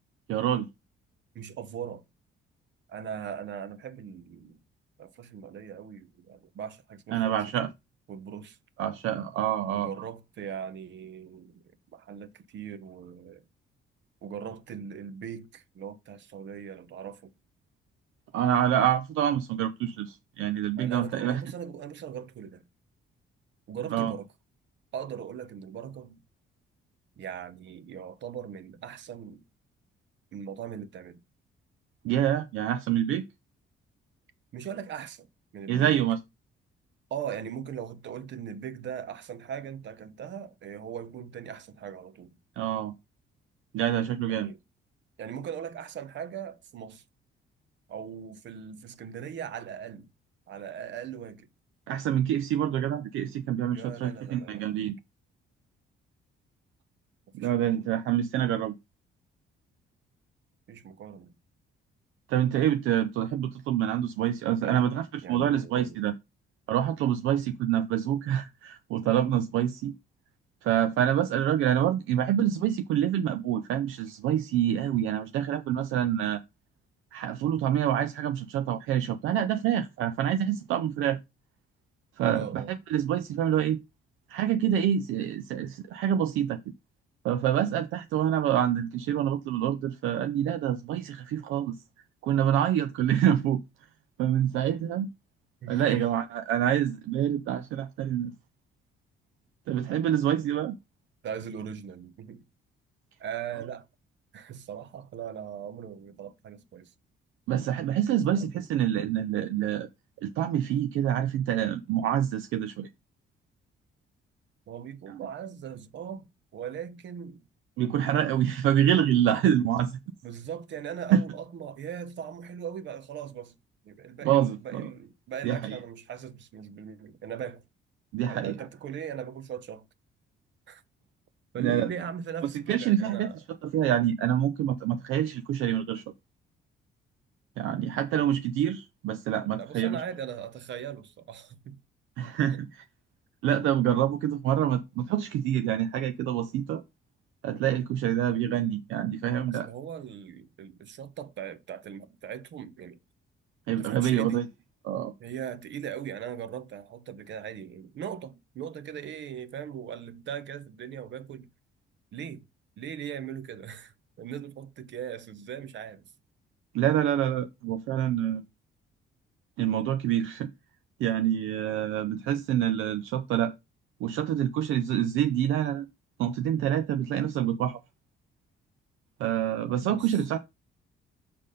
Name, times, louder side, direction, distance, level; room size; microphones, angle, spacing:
voice 1, 0.3-0.7 7.1-7.7 8.8-9.9 18.3-21.4 23.9-24.1 32.0-33.2 35.7-36.2 42.6-42.9 43.7-44.5 51.9-55.0 57.3-58.7 62.3-66.1 66.7-69.9 70.6-76.4 77.1-81.2 82.2-83.8 84.3-86.6 87.2-91.8 92.2-93.6 94.2-95.1 95.7-98.3 99.7-100.7 107.5-109.9 110.2-112.9 117.8-120.0 121.1-121.2 124.2-124.9 125.4-125.8 128.1-128.5 131.6-131.9 132.5-133.3 133.6-136.0 137.6-140.0 142.2-142.8 143.4-146.8 147.4-149.7 153.7-154.5 154.8-155.1 166.7-168.4 169.6-170.5 171.0-173.5 174.0-175.9 176.2-177.8 179.2-180.4, right 10 dB, 85° right, 0.5 m, -26 dB
voice 2, 1.3-2.0 2.9-4.6 5.0-7.7 8.1-8.6 9.8-11.6 11.9-13.4 14.2-17.3 20.8-22.6 23.7-24.3 24.9-26.2 27.2-29.4 30.3-31.2 34.5-35.3 35.5-36.0 37.1-42.3 44.3-44.6 45.2-47.0 47.9-50.1 50.5-51.5 53.7-54.8 57.4-57.9 60.7-61.3 64.5-64.9 65.2-66.0 82.3-82.7 95.6-96.1 101.2-102.5 103.2-103.9 104.3-106.9 108.3-108.6 114.7-117.5 119.3-119.4 120.2-123.5 123.8-127.6 128.3-129.9 130.7-130.8 131.5-133.4 139.6-141.8 142.5-142.6 149.5-153.0 153.8-154.5 155.2-161.5 162.1-162.4 162.8-166.0 179.7-180.4, right 8 dB, 65° right, 0.9 m, -39 dB
6.8 x 3.7 x 5.2 m
cardioid pair, 90°, 20 cm